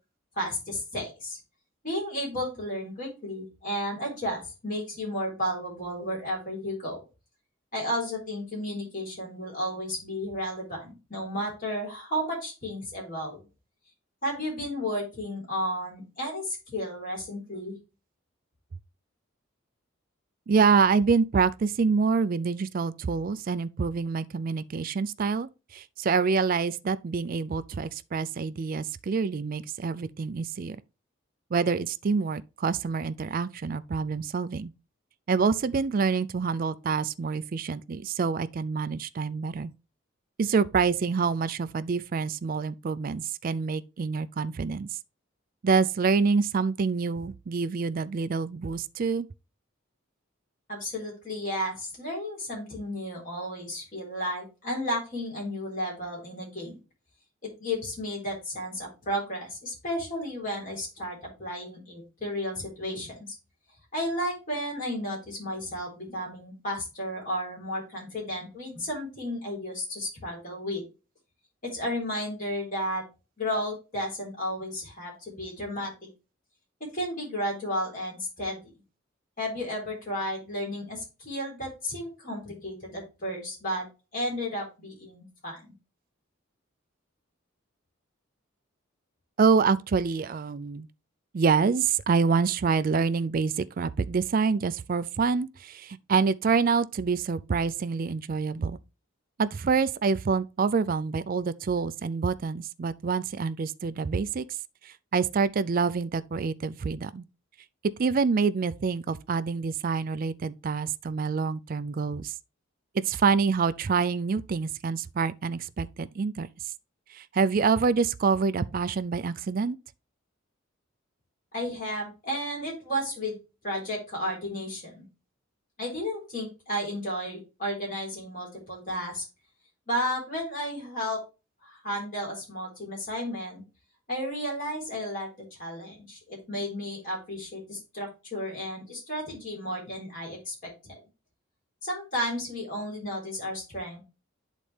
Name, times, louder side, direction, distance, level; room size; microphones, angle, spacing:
voice 1, 0.4-1.4 1.8-7.0 7.7-13.4 14.2-17.8 50.7-56.8 57.4-63.4 63.9-70.8 71.6-73.0 73.4-75.9 76.8-78.7 79.4-83.9 84.1-85.7 121.5-123.4 123.6-125.0 125.8-129.2 129.9-131.2 131.6-133.6 134.1-141.0 141.8-144.0, equal, 40° left, 3.9 m, -33 dB
voice 2, 20.5-30.8 31.5-34.7 35.3-39.7 40.4-44.9 45.6-49.3 89.4-90.9 91.3-98.8 99.4-104.5 104.8-107.3 108.0-112.3 112.9-116.5 117.1-119.8, right 5 dB, 40° right, 0.3 m, -26 dB
10.0 x 4.1 x 3.3 m
head